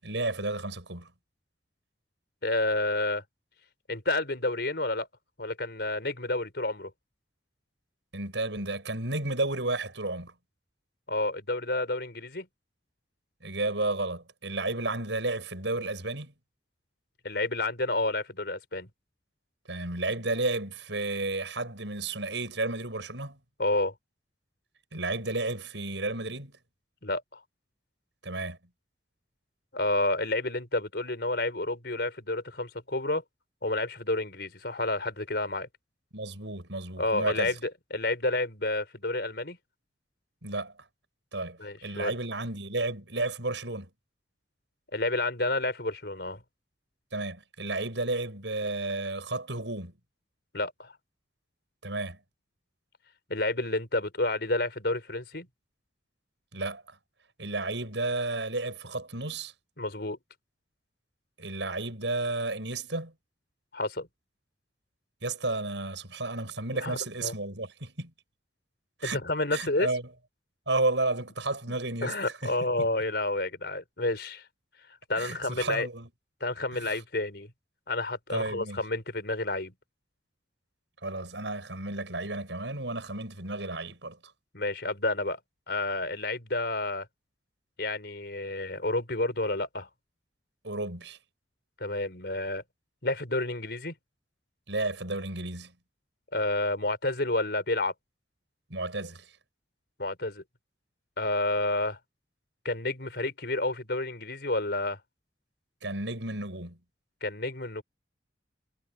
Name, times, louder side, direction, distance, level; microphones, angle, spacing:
voice 1, 0.0-1.1 8.1-10.3 13.4-16.3 19.7-23.4 24.9-26.6 28.2-28.6 36.1-37.5 40.4-40.7 41.3-43.9 47.1-49.9 51.8-52.2 56.5-57.0 57.4-59.5 61.4-63.1 65.2-68.1 69.0-69.2 69.5-70.0 70.7-72.2 72.4-72.5 72.8-72.9 75.2-76.1 76.8-77.0 78.3-78.8 81.0-84.2 90.6-91.2 94.7-95.7 98.7-99.2 105.8-106.8, right 2 dB, 80° right, 7.0 m, -32 dB
voice 2, 2.4-3.2 3.9-5.1 5.4-6.9 11.1-12.5 17.2-18.9 23.6-23.9 27.0-27.2 29.7-33.2 33.6-35.7 37.0-39.6 41.6-42.1 44.9-46.4 50.5-50.9 53.3-55.5 59.8-60.2 63.7-64.1 66.8-67.3 69.0-69.9 72.0-74.5 75.1-75.9 76.4-77.5 77.9-79.7 84.5-85.4 85.7-87.1 87.8-89.9 91.8-92.6 93.0-93.9 96.3-97.9 100.0-100.4 101.2-102.0 102.6-105.0 107.2-107.8, left 2 dB, 60° left, 4.6 m, -30 dB
head